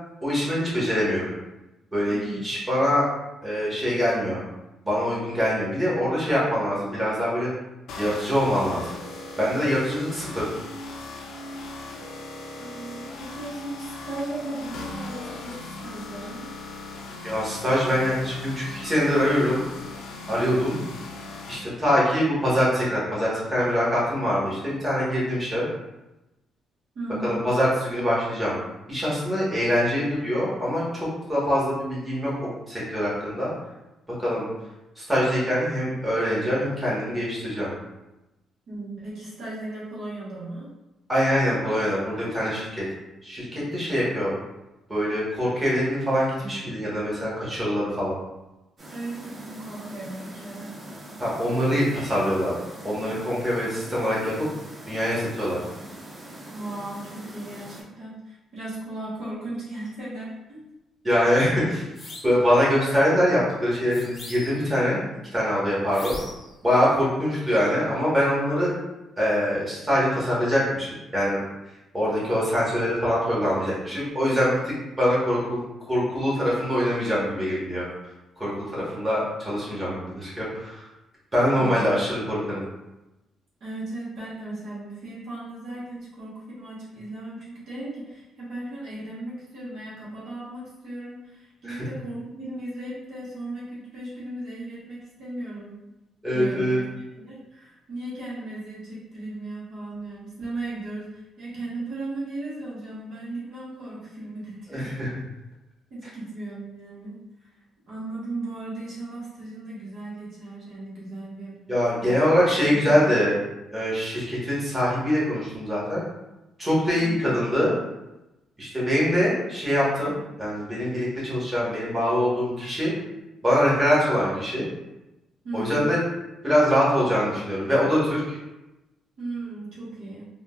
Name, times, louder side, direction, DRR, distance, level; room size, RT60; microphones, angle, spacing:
voice 1, 0.2-1.3 1.9-3.0 3.4-4.4 4.8-7.5 8.0-8.9 9.4-10.4 17.2-19.6 20.3-20.8 21.5-25.6 27.2-28.6 28.9-32.3 32.7-33.5 34.2-34.5 35.0-37.7 41.1-42.8 43.2-44.3 44.9-48.2 51.2-52.5 52.8-54.5 54.9-55.6 61.0-61.9 62.2-65.0 65.3-66.2 66.6-68.7 69.2-71.4 71.9-75.6 75.9-77.8 78.4-80.8 81.3-82.6 91.6-91.8 96.2-96.8 104.7-105.2 111.7-113.3 113.7-116.0 116.6-117.7 118.6-120.1 120.4-122.9 123.4-124.6 125.5-126.0 126.4-128.4, equal, 15° right, -7 dB, 1.4 m, -24 dB
voice 2, 2.1-2.6 12.6-16.5 26.9-27.4 38.7-40.7 48.9-50.7 56.5-60.7 81.5-81.9 83.6-95.7 96.3-96.8 97.2-105.1 105.9-107.5 107.8-111.6 112.0-112.2 112.7-113.3 117.0-117.3 125.4-125.9 129.2-130.3, right 2 dB, 70° right, -8 dB, 1.2 m, -36 dB
sound 1, 7.9-21.6, left 2 dB, 85° left, 0.5 m, -38 dB
sound 2, 48.8-57.8, right 1 dB, 50° right, 1.2 m, -42 dB
sound 3, 61.9-62.4 63.9-64.7 65.9-66.5, left 2 dB, 35° left, 0.6 m, -40 dB
3.6 x 2.3 x 2.4 m, 0.98 s
cardioid pair, 90°, 0 cm